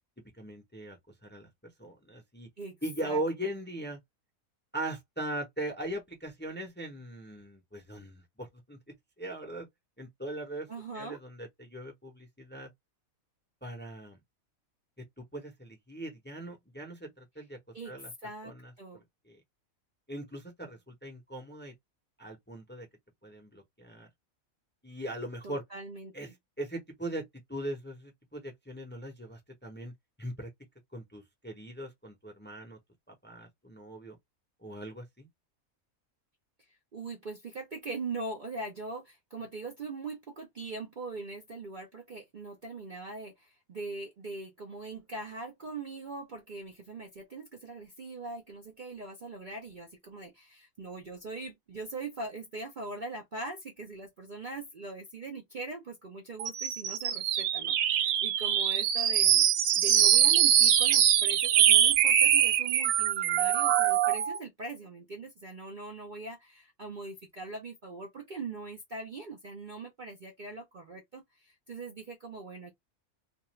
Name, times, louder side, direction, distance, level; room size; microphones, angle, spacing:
voice 1, 0.4-1.0 1.2-1.5 1.8-2.5 2.8-4.0 4.7-8.8 9.2-9.7 10.0-10.7 10.9-12.7 13.6-14.2 15.2-17.6 17.9-18.1 18.4-18.7 19.3-19.4 20.1-21.7 22.2-22.9 23.2-24.1 24.8-25.6 26.1-26.3 26.6-27.2 27.5-29.9 30.2-30.5 30.9-32.8 33.2-34.2 34.6-35.3, right 1 dB, 10° left, 0.6 m, -39 dB
voice 2, 10.7-11.2 17.7-17.9 18.2-19.0 25.4-26.3 36.9-59.5 59.8-72.7, right 3 dB, 50° right, 0.6 m, -41 dB
sound 1, 56.4-64.4, right 10 dB, 75° right, 1.0 m, -23 dB
2.5 x 2.4 x 3.0 m
omnidirectional pair, 1.5 m